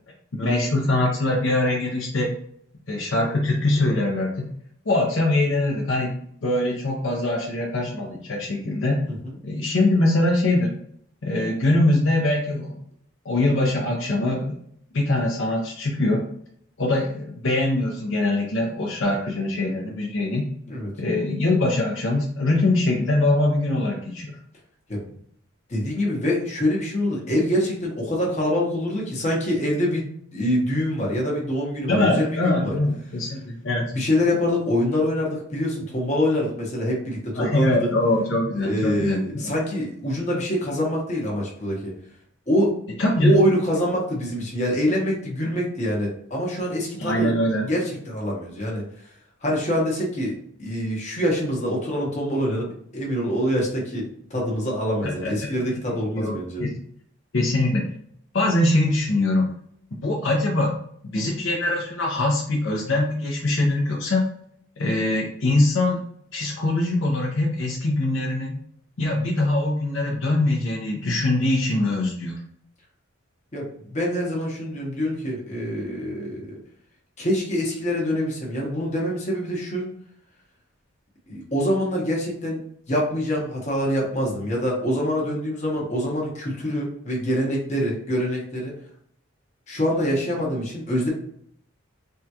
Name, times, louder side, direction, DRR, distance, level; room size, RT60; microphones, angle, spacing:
voice 1, 0.4-2.3 2.9-4.5 4.9-6.1 6.4-9.0 9.4-10.7 11.2-12.8 13.2-14.6 14.9-16.2 16.8-20.5 21.0-24.3 31.9-33.9 37.4-39.5 43.0-43.3 47.0-47.6 55.0-55.5 55.9-56.8 57.3-57.9 58.3-59.5 60.0-60.7 61.1-64.2 64.8-66.0 66.3-68.6 69.0-72.4, left 2 dB, 65° left, -1 dB, 0.6 m, -23 dB
voice 2, 25.7-30.1 30.3-32.8 33.9-37.9 38.5-41.9 42.5-42.7 43.2-47.3 47.6-48.8 49.4-56.6 73.5-76.6 77.2-79.9 81.3-82.6 82.9-88.7 89.7-91.1, equal, 35° left, -3 dB, 0.9 m, -25 dB
3.6 x 2.3 x 2.8 m, 0.66 s
head